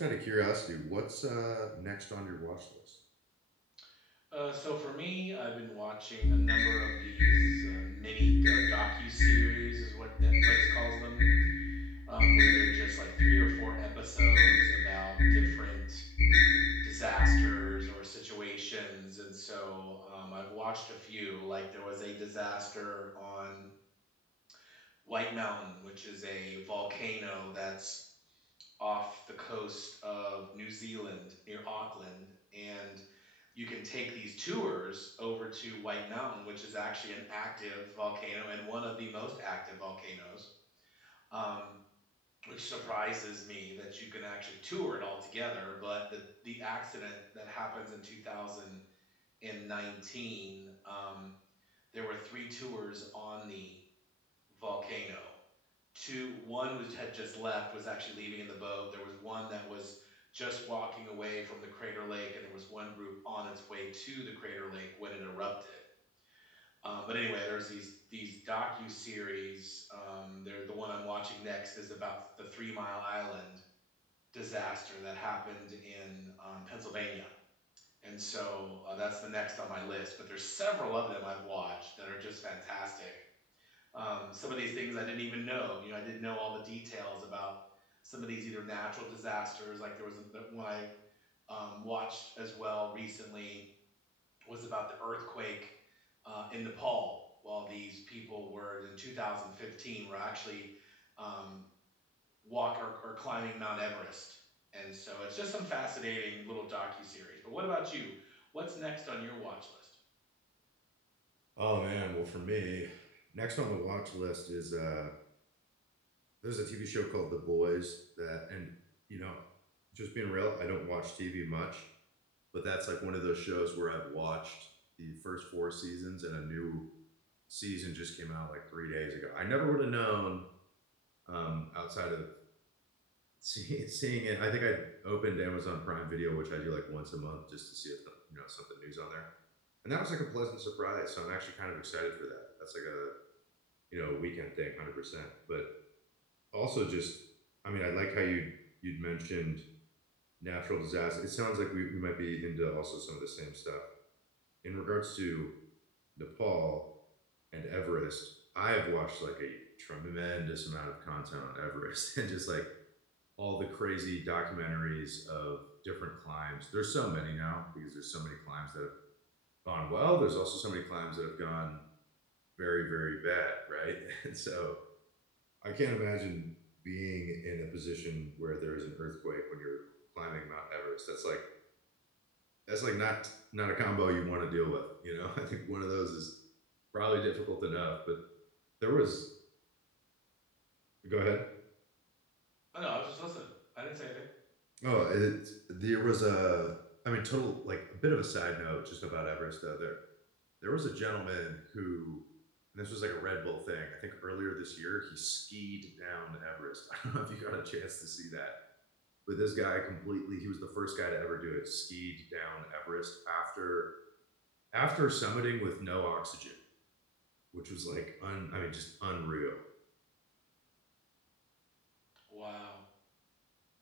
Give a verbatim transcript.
Out of curiosity, what's uh, next on your watch list? Uh, so for me, I've been watching a number of these uh, mini or docu series, is what Netflix calls them, um, where they're just like three or four episodes about different disasters or situations. And so um, I've watched a few. Like there was a disaster on White Mountain, which is a volcano that's off the coast of New Zealand near Auckland. And you can take these tours over to White Mountain, which is actually an active volcano and one of the most active volcanoes. Um, which surprises me that you can actually tour it all together. But the the accident that happens in two thousand nineteen, um, there were three tours on the volcano. Two, one was had just left, was actually leaving in the boat. There was one that was just walking away from the crater lake, and there was one group on its way to the crater lake when it erupted. Um, but anyway, there's these these docu series. Um, they're the one I'm watching next is about the Three Mile Island disaster that happened in um, Pennsylvania, and so uh, that's the next on my list. But there's several of them I've watched that are just fantastic. Um, some of these things I didn't even know. You know, I didn't know all the details about some of these either natural disasters, like there was a, the one I um, watched as well recently was about the earthquake uh, in Nepal. While these people were in two thousand fifteen were actually um, walk or, or climbing Mount Everest, and so it's just some fascinating little docu series. But what about you? What's next on your watch list? Oh man, well for me, next on the watch list is uh there's a T V show called The Boys that, and you know, just being real, I don't watch T V much, but that's like one of those shows where I've watched the first four seasons and a new season just came out like three days ago. I never would have known um outside of see, seeing it. I think I opened Amazon Prime Video, which I do like once a month just to see if you know something new's on there. And that was like a pleasant surprise. So I'm actually kind of excited for that. That's like a, you know, weekend thing, one hundred percent. But also just, I mean, I like how you, you'd mentioned natural disaster. It sounds like we, we might be into also some of the same stuff. In regards to Nepal and Everest, I have watched like a tremendous amount of content on Everest and just like all the crazy documentaries of different climbs. There's so many now because there's so many climbs that have gone well. There's also so many climbs that have gone very, very bad, right? And so I can't imagine being in a position where there's an earthquake when you're climbing Mount Everest. That's like that's like not not a combo you want to deal with, you know? I think one of those is probably difficult enough, but there was go ahead. Oh no, I was just listening. I didn't say anything. Oh, it, there was a I mean, total, like a bit of a side note just about Everest though. There, there was a gentleman who, and this was like a Red Bull thing, I think earlier this year, he skied down Everest. I don't know if you got a chance to see that, but this guy completely, he was the first guy to ever do it, skied down Everest after, after summiting with no oxygen, which was like, un, I mean, just unreal. Wow.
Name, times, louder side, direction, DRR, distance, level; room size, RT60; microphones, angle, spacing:
voice 1, 0.0-3.0 111.6-113.1 113.3-115.2 116.4-118.7 119.1-119.4 120.0-121.9 122.5-124.7 125.0-126.9 127.5-130.4 131.3-132.3 133.4-138.0 138.3-139.3 139.8-143.2 143.9-145.7 146.5-147.2 147.6-148.5 148.8-149.6 150.4-153.9 154.6-155.5 156.2-156.9 157.5-162.7 163.4-168.9 169.6-171.8 172.6-174.8 175.6-176.5 176.8-179.8 180.2-181.5 182.7-186.3 186.9-188.2 188.8-189.3 191.0-191.5 194.8-200.0 200.6-202.2 202.7-208.6 209.3-213.9 214.7-216.5 217.5-219.6, right 2 dB, 60° right, 5 dB, 0.7 m, -37 dB
voice 2, 3.9-11.2 11.5-16.1 16.8-23.7 24.5-28.0 28.8-32.3 32.5-40.5 40.9-41.8 42.4-48.8 49.4-51.3 51.9-53.8 54.6-55.4 55.9-65.8 66.3-73.6 74.3-77.3 78.0-83.1 83.6-87.5 88.0-90.9 91.5-93.6 94.4-95.7 96.2-101.6 102.4-104.4 104.7-109.9 192.7-193.5 193.7-194.3 222.3-222.8, equal, 5° right, -5 dB, 2.5 m, -42 dB
sound 1, 6.2-17.9, left 4 dB, 90° left, 0.8 m, -26 dB
8.6 x 6.6 x 3.9 m, 0.69 s
head